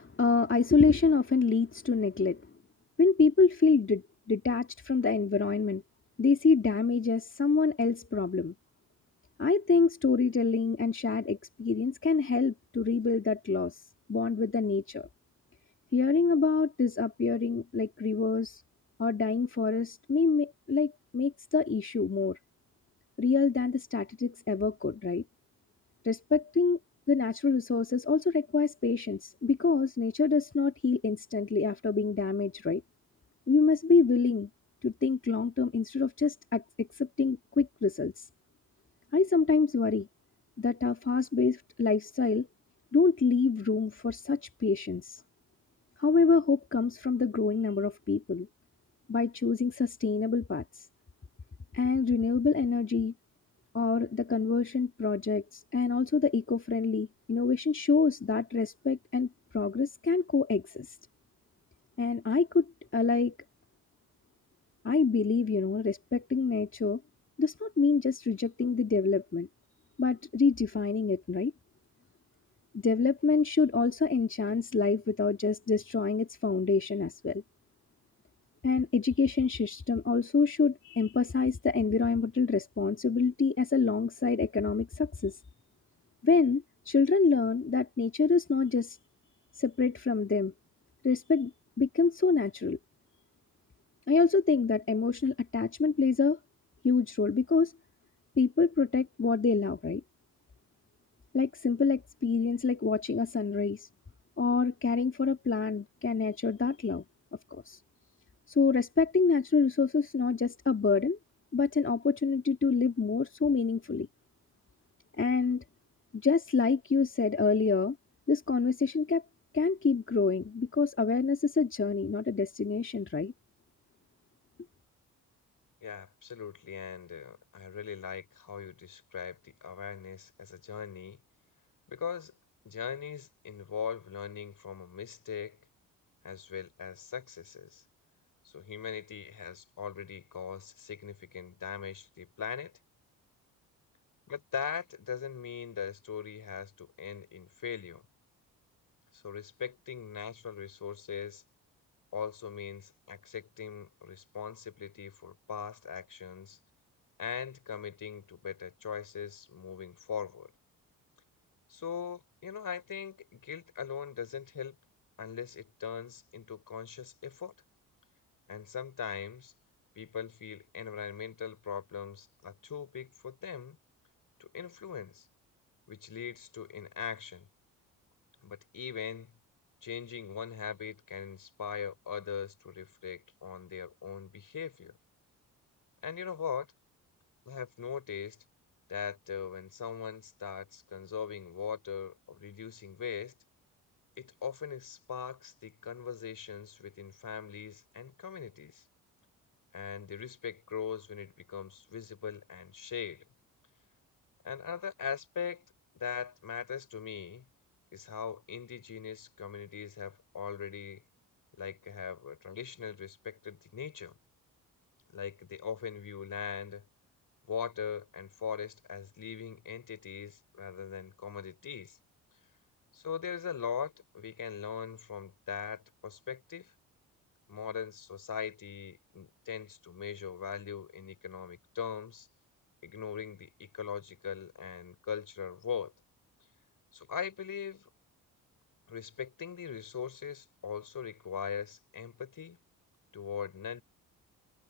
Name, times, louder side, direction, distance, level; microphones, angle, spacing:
voice 1, 0.0-2.4 3.0-5.8 6.2-8.5 9.4-13.8 14.1-15.1 15.9-18.6 19.0-22.4 23.2-25.2 26.0-26.8 27.1-32.8 33.5-34.5 34.8-38.3 39.1-40.1 40.6-42.5 42.9-45.2 46.0-48.5 49.1-50.9 51.7-53.1 53.7-60.9 62.0-62.6 62.9-63.4 64.8-67.0 67.4-69.5 70.0-71.5 72.7-77.4 78.6-85.4 86.2-89.0 89.5-90.5 91.0-91.5 91.8-92.8 94.1-96.4 96.8-97.7 98.4-100.0 101.3-103.9 104.4-107.0 107.5-107.8 108.5-111.2 111.5-114.1 115.2-115.6 116.1-118.0 118.3-119.2 119.5-123.3, left 5 dB, 30° left, 2.5 m, -26 dB
voice 2, 125.8-131.2 131.9-132.3 132.6-135.6 136.2-137.8 138.4-142.7 144.3-148.0 149.1-151.4 152.1-156.6 157.2-160.5 161.7-164.8 165.2-167.5 168.5-169.5 170.0-173.8 174.4-175.3 175.9-177.5 178.4-179.3 179.8-184.9 186.0-186.7 187.5-188.4 188.9-193.3 194.2-198.8 199.7-203.2 204.4-205.6 205.9-207.5 207.9-211.0 211.6-214.2 215.1-216.8 217.5-222.0 222.9-226.7 227.5-232.3 232.8-235.9 236.9-237.9 238.9-242.6 243.1-243.8, left 7 dB, 50° left, 7.3 m, -40 dB
hypercardioid pair, 50°, 42 cm